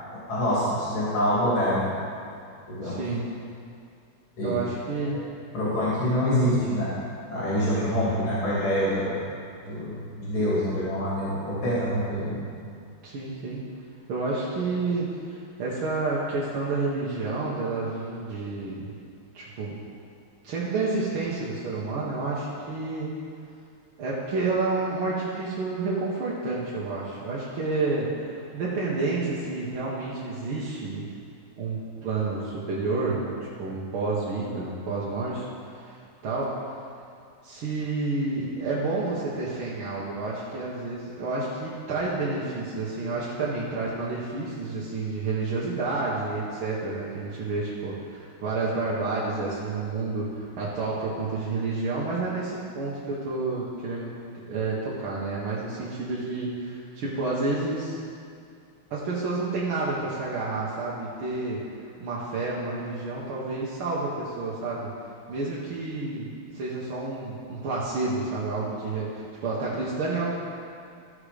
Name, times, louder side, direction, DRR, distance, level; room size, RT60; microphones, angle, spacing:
voice 1, 0.1-1.9 2.7-3.0 4.4-4.5 5.1-5.2 5.5-6.9 7.3-9.2 9.6-12.3, equal, 80° left, -8 dB, 3.2 m, -26 dB
voice 2, 2.8-3.3 4.4-5.2 13.0-13.6 14.1-18.9 19.3-19.8 20.4-23.1 24.0-31.1 31.6-35.5 35.7-36.0 36.2-36.5 37.4-58.0 58.9-61.6 62.0-64.9 65.3-70.4, right 3 dB, 80° right, -7 dB, 2.1 m, -30 dB
14.5 x 5.0 x 5.0 m, 2.4 s
omnidirectional pair, 2.3 m